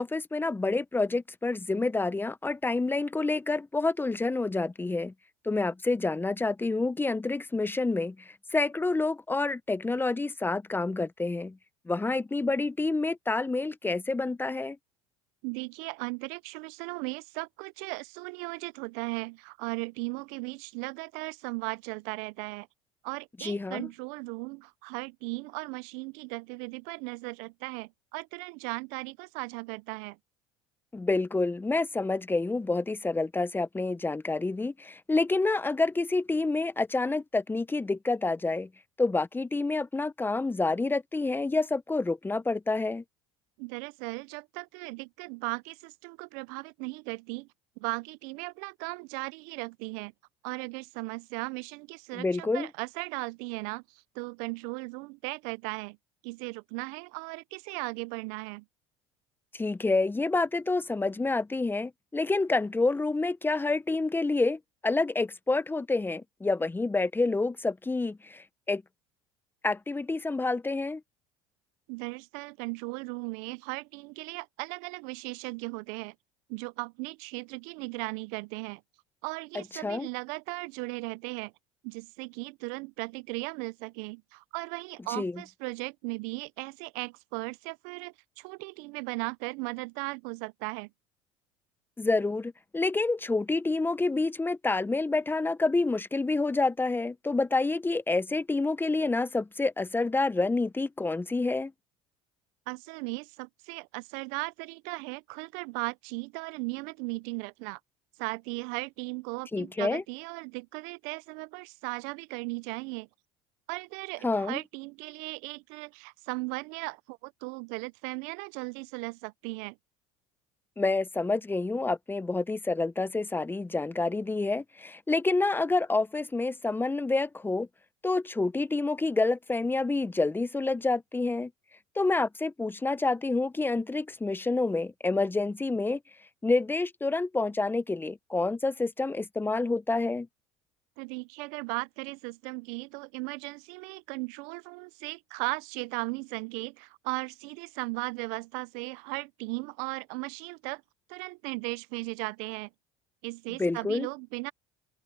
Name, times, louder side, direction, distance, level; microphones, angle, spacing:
voice 1, 0.0-5.1 5.4-11.6 11.9-14.8 23.4-23.9 30.9-38.7 39.0-43.0 52.1-52.7 59.5-68.8 69.6-71.0 79.7-80.1 85.2-85.4 92.0-101.7 109.5-110.0 114.2-114.6 120.8-127.7 128.0-131.5 131.9-136.0 136.4-140.3 153.6-154.1, left 3 dB, 15° left, 1.2 m, -28 dB
voice 2, 15.4-22.7 23.0-30.2 43.6-47.5 47.8-50.1 50.4-56.0 56.2-58.6 71.9-76.1 76.5-78.8 79.2-81.5 81.8-90.9 102.7-107.8 108.2-113.1 113.7-119.8 141.0-150.8 151.1-152.7 153.2-154.5, right 28 dB, 70° right, 0.9 m, -37 dB
hypercardioid pair, 70°, 14 cm